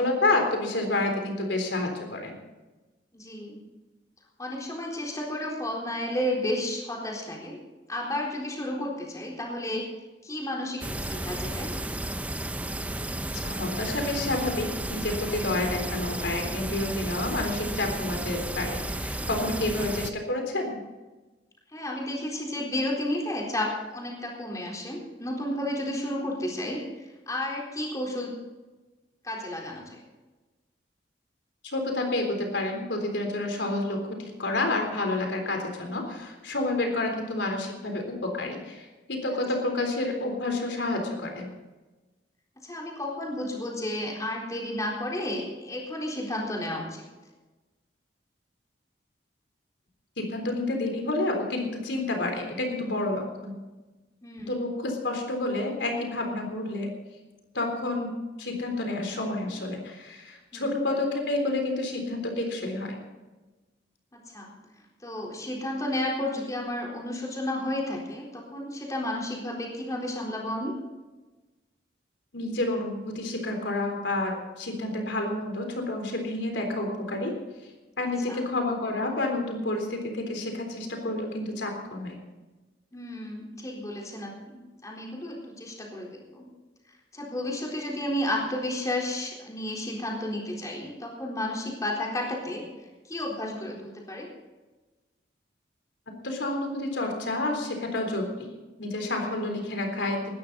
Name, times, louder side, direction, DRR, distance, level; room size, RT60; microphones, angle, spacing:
voice 1, 0.0-2.3 13.3-20.8 31.7-41.5 50.2-53.5 54.5-56.9 57.5-58.1 58.4-63.0 72.3-77.3 78.0-82.2 96.2-100.3, left 2 dB, 85° left, 3 dB, 3.7 m, -29 dB
voice 2, 3.1-3.6 4.4-7.6 7.9-9.8 10.2-11.7 19.6-19.7 21.7-26.8 27.3-28.3 29.2-30.0 42.6-47.0 54.2-54.6 60.5-60.7 64.3-64.5 65.0-70.7 78.3-78.4 82.9-86.5 87.1-92.6 93.1-94.3 99.2-99.4, left 1 dB, 20° left, -2 dB, 3.9 m, -32 dB
sound 1, 10.8-20.1, right 1 dB, 10° right, 0.7 m, -33 dB
19.0 x 13.0 x 4.1 m, 1.2 s
head